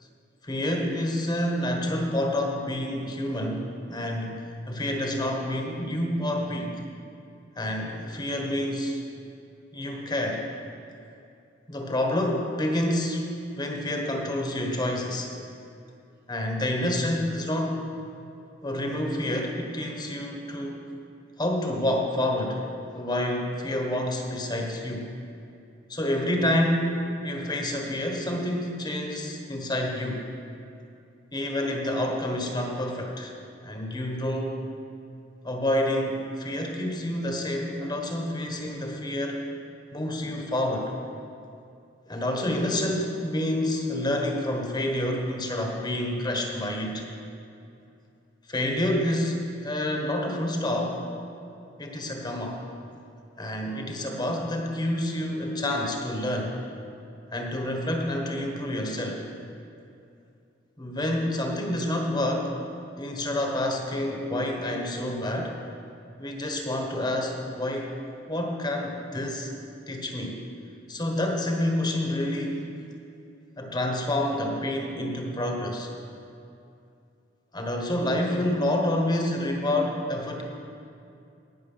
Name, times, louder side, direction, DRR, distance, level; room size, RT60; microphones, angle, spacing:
voice 1, 0.4-6.8 7.6-9.0 9.7-10.4 11.7-13.2 13.6-15.3 16.3-17.9 18.6-20.8 21.4-22.6 22.9-25.1 25.9-30.3 31.3-33.3 33.6-34.6 35.4-39.4 39.9-40.9 42.1-47.0 48.5-51.0 51.8-52.6 53.4-56.6 57.3-59.3 60.8-62.6 63.0-65.6 66.2-67.9 68.3-69.5 69.9-70.4 70.9-72.6 73.6-75.9 77.5-80.4, left 1 dB, 20° left, 2 dB, 1.3 m, -28 dB
17.5 x 6.5 x 5.6 m, 2.6 s
head